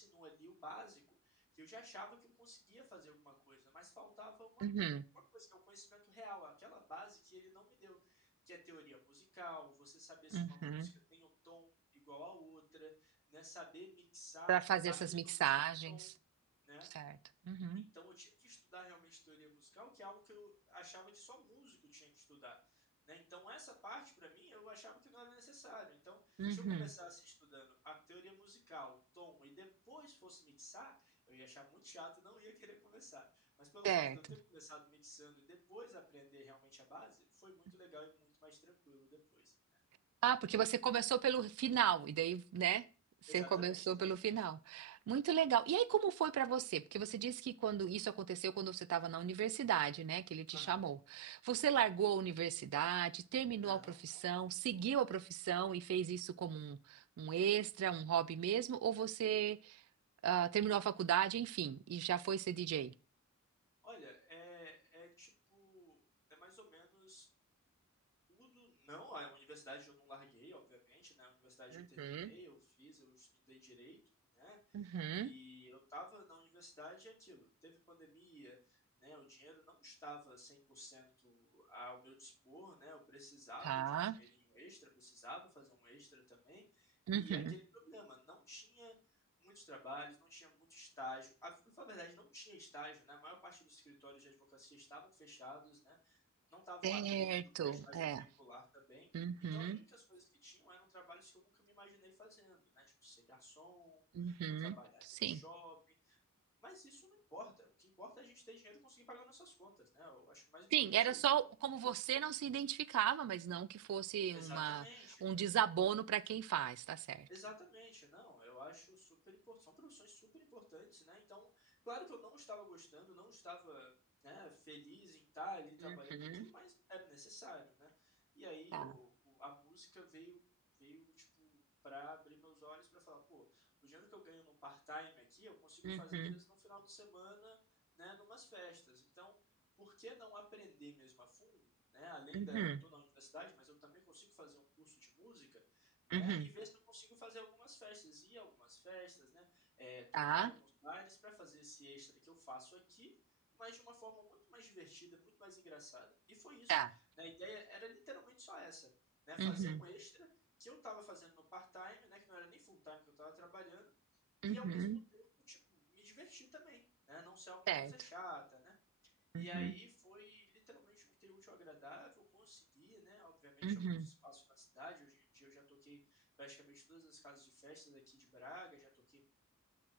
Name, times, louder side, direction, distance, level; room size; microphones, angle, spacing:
voice 1, 0.0-4.6 5.3-14.5 14.8-15.4 15.9-16.1 16.6-16.9 17.7-34.2 34.5-39.5 43.3-44.4 50.5-50.8 53.6-54.2 63.8-66.0 66.3-67.3 68.3-74.0 74.3-83.8 84.1-88.9 89.4-96.2 96.5-99.1 99.5-105.8 106.1-106.2 106.6-111.2 114.3-115.2 117.3-123.9 124.2-130.4 130.8-131.1 131.4-137.6 138.0-139.3 139.8-141.6 141.9-150.5 150.8-153.1 153.6-156.8 157.2-158.9 159.3-160.3 160.6-163.8 164.4-164.8 165.1-166.8 167.1-168.7 169.3-179.2, equal, 15° left, 2.9 m, -55 dB
voice 2, 4.6-5.0 10.3-10.9 14.5-16.1 16.9-17.2 17.5-17.8 26.4-26.9 33.8-34.2 40.2-42.8 43.3-59.8 60.2-62.9 71.7-72.3 74.7-75.3 83.6-84.2 87.1-87.5 96.8-98.2 99.1-99.8 104.1-104.7 105.2-105.4 110.7-114.8 115.2-117.3 126.1-126.5 128.7-128.9 135.8-136.3 142.3-142.8 146.1-146.5 150.1-150.5 156.7-156.9 159.4-159.8 164.4-165.0 167.7-167.9 169.3-169.7 173.6-174.1, right 10 dB, 80° right, 0.3 m, -36 dB
7.7 x 3.8 x 4.4 m
head